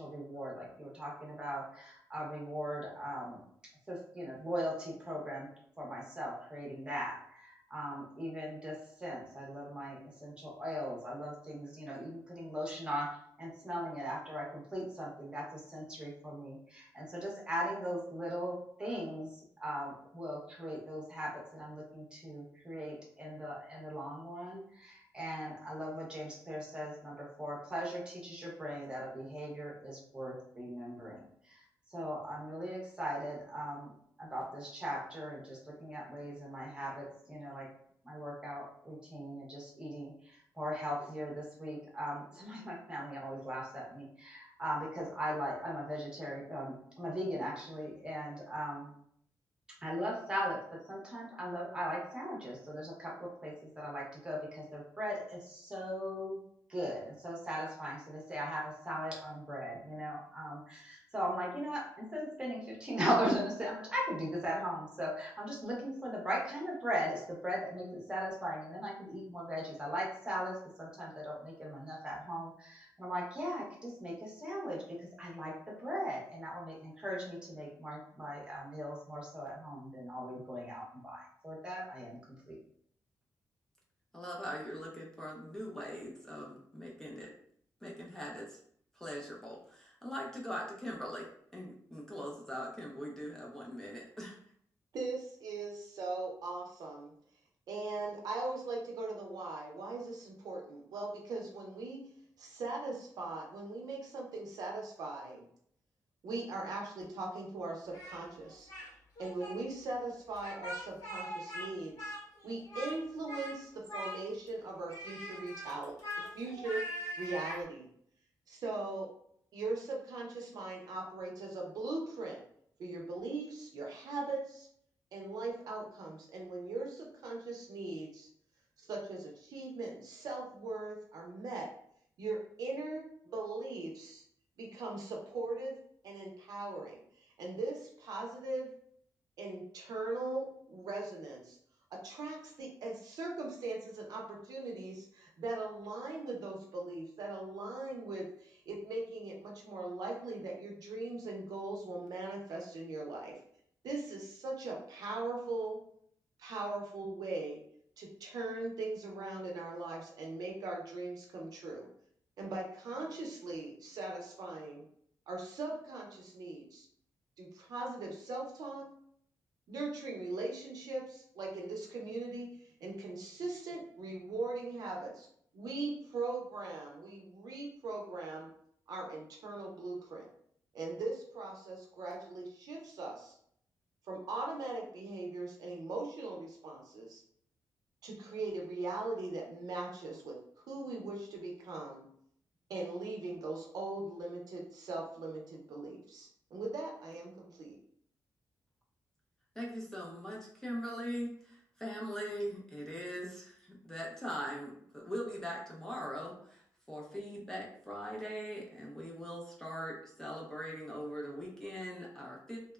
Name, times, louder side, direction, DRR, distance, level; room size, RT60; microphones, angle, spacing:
voice 1, 0.0-3.4 3.9-5.5 5.8-13.1 13.4-19.3 19.6-31.6 31.9-33.9 34.2-37.7 38.0-48.9 49.8-50.6 50.8-56.4 56.7-82.2 82.5-82.6, equal, 15° right, -3 dB, 0.7 m, -39 dB
voice 2, 84.1-87.3 87.8-88.6 88.9-94.4 199.6-206.6 206.9-212.7, equal, 10° left, -3 dB, 0.3 m, -42 dB
voice 3, 94.9-97.1 97.7-102.0 102.4-105.5 106.2-108.7 109.2-112.1 112.4-115.9 116.3-116.9 117.2-117.9 118.5-119.1 119.5-122.4 122.8-124.7 125.1-128.3 128.8-131.7 132.2-134.2 134.6-135.8 136.0-138.7 139.4-141.6 141.9-153.4 153.8-155.8 156.4-157.6 158.0-161.9 162.4-164.8 165.3-166.9 167.4-168.8 169.7-172.5 172.8-175.3 175.5-178.5 178.9-180.3 180.7-183.4 184.1-187.2 188.0-192.0 192.7-197.8, right 2 dB, 75° right, 0 dB, 0.6 m, -40 dB
Speech, 107.9-108.9 109.2-109.5 110.4-111.7 112.0-113.0 113.3-113.6 113.9-114.5 114.9-117.6, equal, 70° left, 1.0 m, -42 dB
2.8 x 2.1 x 2.2 m, 0.65 s
wide cardioid pair, 170°, 7 cm